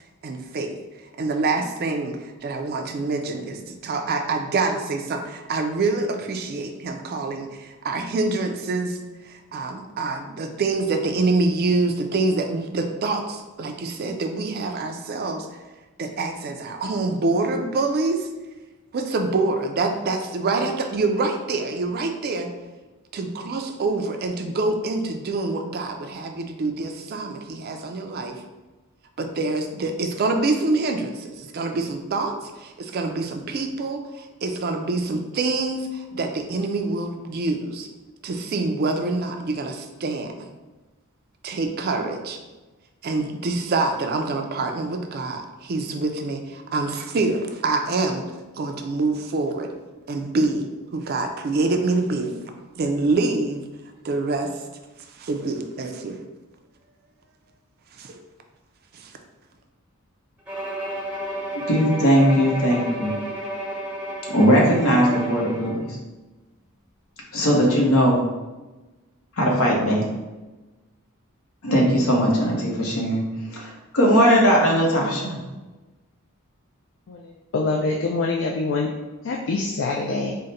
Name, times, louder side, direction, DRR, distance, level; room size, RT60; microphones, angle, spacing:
voice 1, 0.2-0.7 1.2-15.5 16.0-18.3 18.9-22.5 23.1-28.4 29.2-37.9 38.2-40.5 41.4-42.4 43.0-48.2 48.5-49.7 50.1-50.7 50.9-52.3 52.8-53.7 54.0-54.5 55.1-56.2 57.9-58.2 58.9-59.1, right 3 dB, 45° right, 5 dB, 0.4 m, -26 dB
Bowed string instrument, 60.5-65.8, equal, 5° right, 0.6 m, -31 dB
voice 2, 61.5-63.1 64.3-66.0 67.3-68.2 69.4-70.0 71.6-73.2 73.5-75.4, equal, 75° left, -2 dB, 0.9 m, -19 dB
voice 3, 77.1-78.9 79.2-80.4, left 3 dB, 55° left, 0 dB, 0.3 m, -25 dB
3.7 x 2.1 x 4.0 m, 1.1 s
head